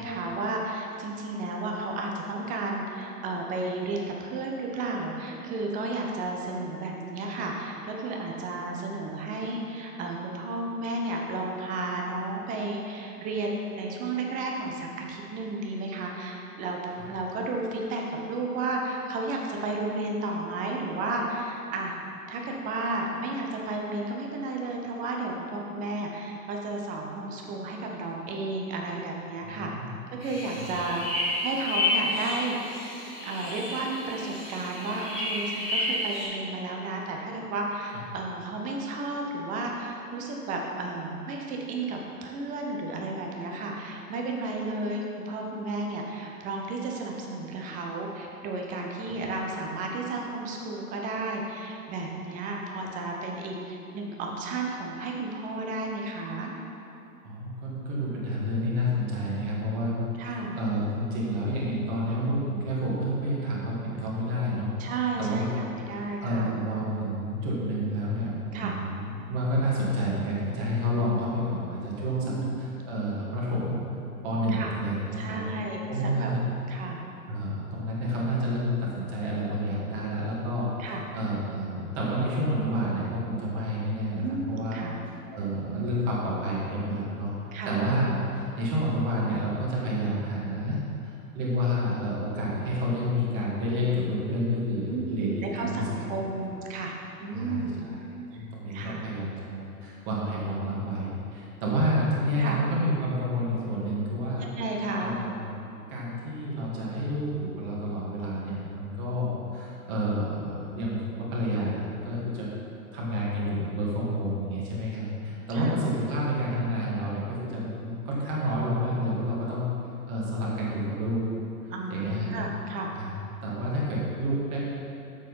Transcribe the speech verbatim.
นะคะว่าจริงๆแล้วอะเขาอาจจะต้องการเอ่อไปเรียนกับเพื่อนหรือเปล่าคือก็อยากจะเสนอแบบนี้อะค่ะก็คืออาจจะเสนอให้เอ่อคุณพ่อคุณแม่เนี่ยลองพาน้องไปเรียนในช่วงแรกๆก่อนสักอาทิตย์หนึ่งดีไหมคะแล้วเราก็ดูฟีดแบ็กกับลูกว่าเขาอยากจะไปโรงเรียนต่อไหมหรือว่าอะถ้าเกิดว่าไม่อยากจะไปโรงเรียนก็ไม่เป็นไรเลยเพราะว่าเดี๋ยวคุณพ่อคุณแม่ก็จะสอน Homeschool ให้กับน้องเองอะไรแบบเนี้ยค่ะก็คืออยากจะให้เขาเนี่ยได้เอ่อเรียกว่ามีประสบการณ์ว่าโอเคฉันก็เคยไปโรงเรียนมาแล้วนะแต่ถ้าเกิดว่าเอ่อเขาไม่ชอบหรือว่ารู้สึกแบบเอ่อไม่ fit in กับเพื่อนหรืออะไรแบบเนี้ยค่ะไม่เป็นไรเลยคุณพ่อคุณแม่เนี่ยพร้อมที่จะสนับสนุนกับเขาโดยการที่เราสามารถที่จะ Homeschool ก็ได้แบบเนี้ยพอจะเป็นอีกหนึ่งออปชันของให้คุณพ่อได้ไหมคะอ๋อก็ก็ดูเป็นทางเลือกที่น่าสนใจนะครับเพราะว่าค่ะเอ่อจริงๆแล้วอย่างอย่างตอนเนี้ยลูกผมแค่ขวบครึ่งก็ยังถามว่าเป็นเขาไม่ได้เนาะใช่แต่ว่าๆถามไม่ได้เอ่ค่ะอพอถึงจุดหนึ่งแล้วเนี่ยผมค่ะว่าก็น่าสนใจเหมือนกันอยากจะให้เขาลองเข้าไปก่อนอาจจะช่วงสักเอ่อประถมปหนึ่งค่ะอะไรอย่างเงี้ยคใช่รับเพราะว่าสักแบบค่ะอ่าตรงนั้นเนี่ยเขาน่าจะเริ่มตัดสินใจอะไรบางอย่างได้แล้วแล้วก็ค่ะเอ่อแต่ว่าในช่วงอนุบาลเนี่ยก็คงจะไม่แน่ๆแหละอืมครับเพราะว่า ค่ะเอ่อเรื่องความปลอดภัยเนี่ยเป็นหลักเนาะแต่ค่ะว่าในช่วงอนุบาลเนี่ยเราก็จะพยายามหาเรียกว่าเอ่อโอกาสให้เขาได้มีการได้เล่นกับเพื่อนๆก็คืออืมเรียนได้เข้าสังคมค่ะอืใมช่ๆซึ่งตรงนี้ก็พค่ะยายามจะวางแผนรองรับไว้แต่ว่าทีเนี้ยครับมันค่ะก็มีความกังวลอีกส่วนหนึ่งคือว่ายังไงคะเอ่อการที่เราจะให้ลูกอยู่กับเราตลอดเวลาเนี่ยมันก็เอ่ออย่างผมกับภรรยาเนี่ยก็จะทำงานกันอยู่ work from home อย่างเงี้ยใช่ไหมครับ แต่ว่าประสิทธิภาพในการทำงานของเราเนี่ยก็คือจะค่อนข้างน้อยลงมากเลยเพราะเราก็ต้องเอ่อสลับกันอยู่กับลูกอ๋ออย่างเงี้ยครับค่ะค่ะ อ่าแต่ว่าถ้าเกิดลูกได้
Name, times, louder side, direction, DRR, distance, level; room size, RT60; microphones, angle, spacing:
voice 1, 0.0-16.8 17.0-22.0 22.3-29.7 30.1-31.0 31.4-32.6 33.2-56.5 60.2-60.6 64.8-66.6 68.5-68.8 72.2-72.6 74.5-74.7 75.2-76.3 76.7-77.0 80.8-81.1 84.2-85.0 87.5-87.8 94.8-97.9 98.4-99.0 102.4-102.6 104.4-105.2 115.5-115.9 121.7-122.9, right 2 dB, 15° right, 0 dB, 0.8 m, -33 dB
voice 2, 29.4-29.9 30.6-30.7 37.9-38.0 57.2-64.7 65.2-65.7 66.2-73.9 74.2-75.4 75.9-76.4 77.3-84.2 84.5-84.8 85.3-87.3 87.7-90.8 91.0-96.0 97.3-98.0 98.3-104.5 105.0-105.5 105.9-112.5 112.9-119.7 120.1-121.3 121.6-122.3 123.0-123.1 123.4-124.6, equal, 35° right, -5 dB, 2.0 m, -29 dB
sound 1, 30.2-36.2, left 1 dB, ahead, 0.3 m, -31 dB
7.3 x 6.2 x 5.5 m, 2.8 s
figure-of-eight pair, 115°, 47 cm